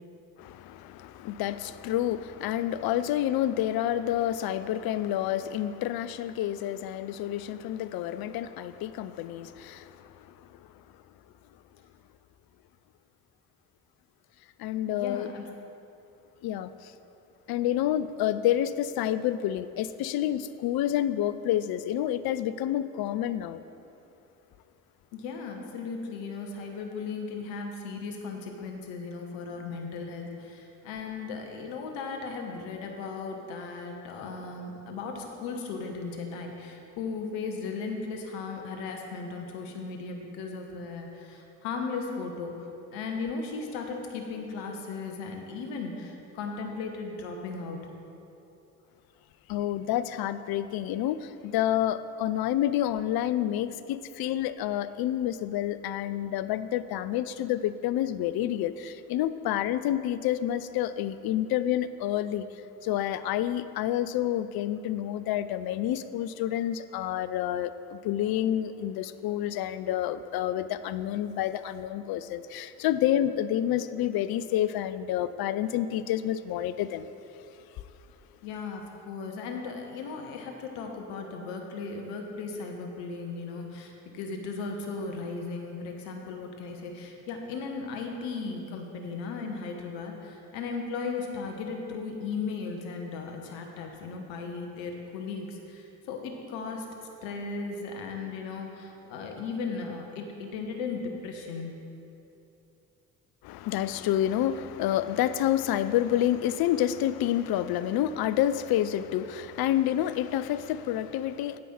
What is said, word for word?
That's true. And also, you know, there are the cybercrime laws, international cases, and solution from the government and I T companies. And uh, Yeah, yeah, and you know, uh, there is the cyberbullying, especially in schools and workplaces. You know, it has become a common now. Yeah, absolutely. You know, cyberbullying can have serious consequences, you know, for our mental health. And uh, you know that I have read about that um, about a school student in Chennai who faced relentless harm harassment on social media because of a harmless photo. And you know, she started skipping classes and even contemplated dropping out. Oh, that's heartbreaking. You know, the anonymity online makes kids feel uh, invisible, and uh, but the damage to the victim is very real. You know, parents and teachers must uh, i- intervene early. So I, I, I also came to know that uh, many school students are uh, bullying in the schools and uh, uh, with the unknown by the unknown persons. So they they must be very safe, and uh, parents and teachers must monitor them. Yeah, of course. And uh, you know, I have to talk about the workplace workplace cyberbullying, you know, because it is also rising. For example, what can I say? Yeah, in an I T company na, in Hyderabad, an employee was targeted through emails and uh, chat apps, you know, by their colleagues. So it caused stress and, you know, uh, even uh, it, it ended in depression. That's true, you know. Uh, that's how cyberbullying isn't just a teen problem, you know. Adults face it too, and you know, it affects the productivity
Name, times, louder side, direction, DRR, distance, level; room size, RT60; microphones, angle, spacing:
voice 1, 0.4-10.7 14.6-15.3 16.4-16.9 17.5-23.6 49.5-62.5 62.8-77.1 103.4-111.6, left 12 dB, 55° left, 13 dB, 0.5 m, -29 dB
voice 2, 14.9-15.4 25.1-42.7 42.9-47.9 78.4-101.8, left 4 dB, 70° left, 2 dB, 1.2 m, -36 dB
15.0 x 5.4 x 4.4 m, 2.8 s
hypercardioid pair, 45°, 46 cm